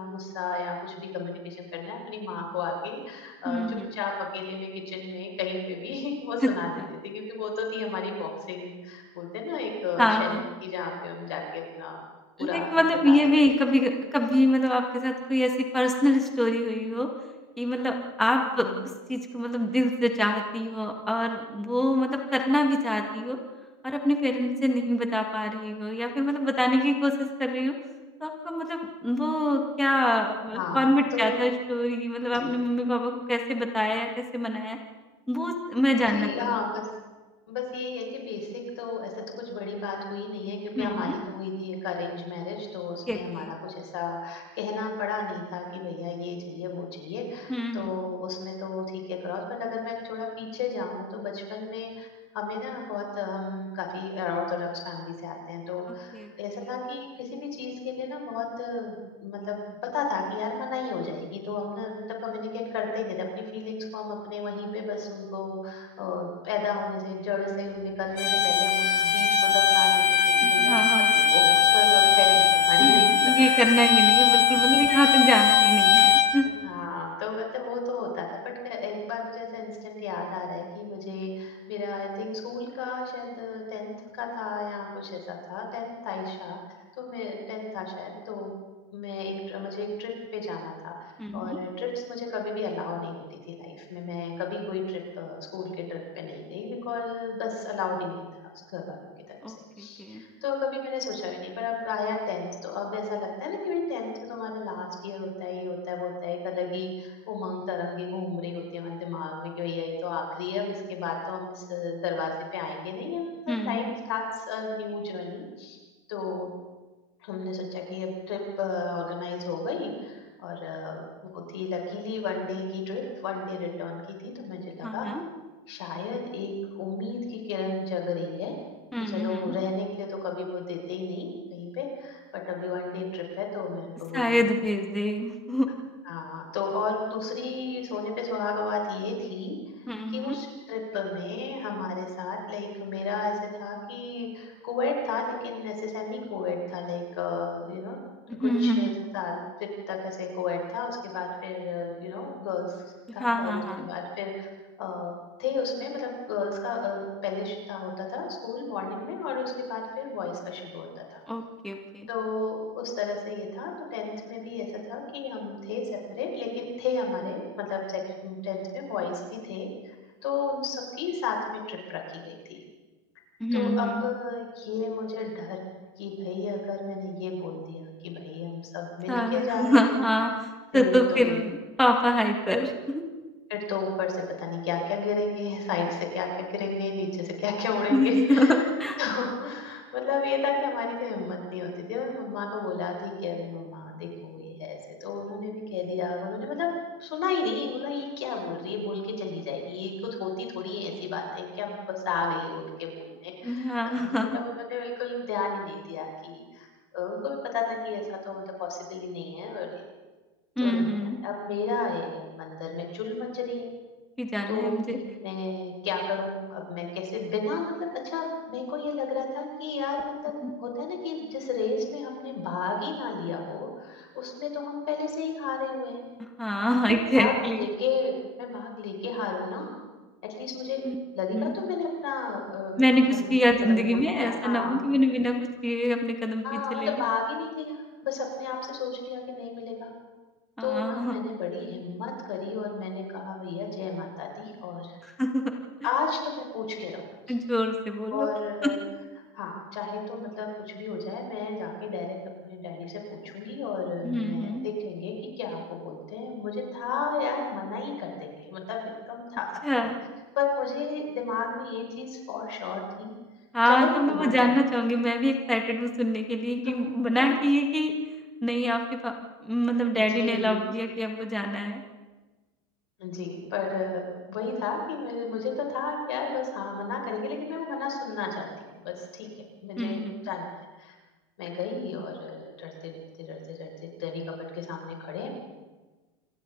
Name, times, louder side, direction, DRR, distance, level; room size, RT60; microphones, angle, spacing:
voice 1, 0.0-6.7 7.0-12.0 12.4-12.7 13.0-13.2 18.6-18.8 30.5-30.8 31.1-31.4 32.4-32.5 36.1-36.9 37.5-52.1 52.3-59.6 59.9-73.8 74.9-75.0 76.6-86.6 87.0-88.5 88.9-99.4 99.8-113.3 113.6-115.8 116.1-116.5 117.2-121.0 121.3-125.1 125.7-128.6 129.0-134.6 136.0-148.0 148.3-152.8 153.1-154.5 154.8-161.2 162.1-170.0 170.2-172.6 173.5-175.7 176.0-179.8 180.7-181.4 183.5-188.6 189.0-196.7 197.0-206.7 206.9-209.8 210.6-213.7 214.5-220.3 220.6-226.0 226.9-229.8 230.3-230.8 231.1-232.8 233.1-233.2 233.6-234.8 236.4-239.9 240.6-245.0 245.8-247.3 248.1-248.8 249.3-252.2 252.4-259.9 260.3-263.1 263.7-264.5 266.6-266.7 267.2-267.3 269.9-270.6 273.0-280.5 280.8-280.9 281.4-283.7 284.0-285.3, left 4 dB, 90° left, 1 dB, 6.6 m, -33 dB
voice 2, 3.5-3.9 6.4-6.5 10.0-10.5 12.4-17.1 17.6-18.7 19.1-23.4 23.8-27.8 28.2-34.8 35.3-36.6 40.8-41.2 43.1-43.5 47.5-47.9 56.1-56.3 70.4-71.1 72.8-76.5 91.2-91.6 99.4-100.2 113.5-113.9 124.8-125.2 128.9-129.6 134.1-135.7 139.9-140.4 148.4-148.9 153.2-153.9 161.3-162.1 173.4-174.0 179.1-183.0 187.9-189.0 203.4-204.4 210.6-211.2 214.2-215.0 220.4-220.5 226.4-227.7 230.8-231.0 231.3-231.5 232.8-236.9 240.6-241.2 245.2-245.5 247.3-248.3 248.6-248.7 254.0-254.7 259.6-260.0 263.5-267.9 268.4-269.1 269.4-271.8 279.8-280.2, left 1 dB, ahead, 1 dB, 2.1 m, -25 dB
Bowed string instrument, 68.2-76.3, left 9 dB, 65° left, 4.9 m, -20 dB
28.5 x 22.5 x 4.1 m, 1.2 s
supercardioid pair, 145°, 13 cm